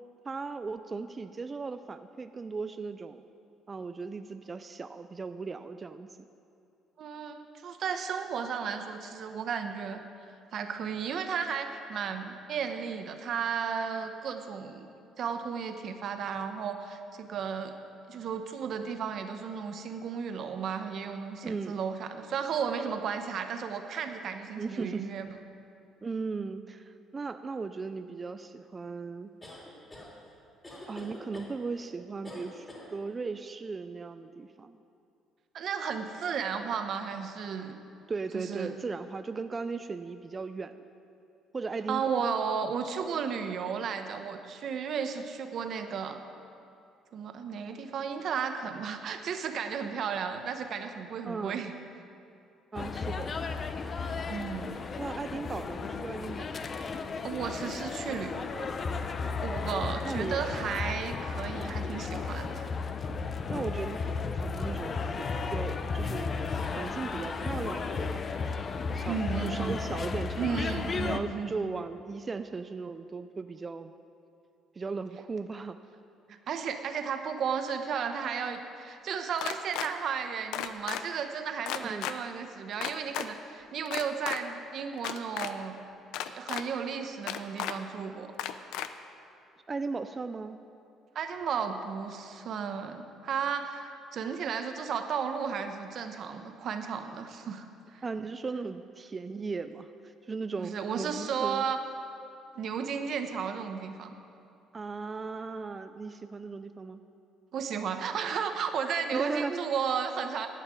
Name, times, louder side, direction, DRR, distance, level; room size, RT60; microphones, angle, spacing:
voice 1, 0.2-3.2 3.7-6.1 21.4-21.8 24.6-25.1 26.0-29.3 30.9-34.8 38.1-40.8 41.5-42.0 51.2-51.6 52.7-53.4 55.0-56.7 60.0-60.4 63.5-66.3 66.8-68.3 68.9-73.9 74.8-75.8 81.8-82.2 89.7-90.6 98.0-101.7 104.7-107.0 109.1-109.6, right 4 dB, 25° right, 9 dB, 0.4 m, -37 dB
voice 2, 7.0-10.0 10.5-14.9 15.2-17.8 18.1-25.4 31.3-31.4 35.5-37.8 38.3-38.7 41.9-46.2 47.1-51.7 54.3-54.8 57.2-58.7 59.4-62.7 69.0-69.8 70.4-71.7 76.3-85.8 86.3-88.3 91.1-98.0 100.6-101.8 102.6-104.1 107.5-110.5, right 6 dB, 55° right, 7 dB, 1.0 m, -34 dB
sound 1, 29.4-30.1 30.6-31.5 32.2-32.9, left 1 dB, 20° left, 2.8 m, -45 dB
sound 2, 52.7-71.2, left 4 dB, 35° left, 0.6 m, -34 dB
sound 3, 79.4-79.9 80.5-81.0 81.6-82.1 82.8-83.3 83.9-84.4 85.0-85.5 86.1-86.6 87.3-87.7 88.4-88.9, left 12 dB, 85° left, 0.5 m, -34 dB
11.5 x 5.8 x 8.8 m, 2.6 s
cardioid pair, 110°, 0 cm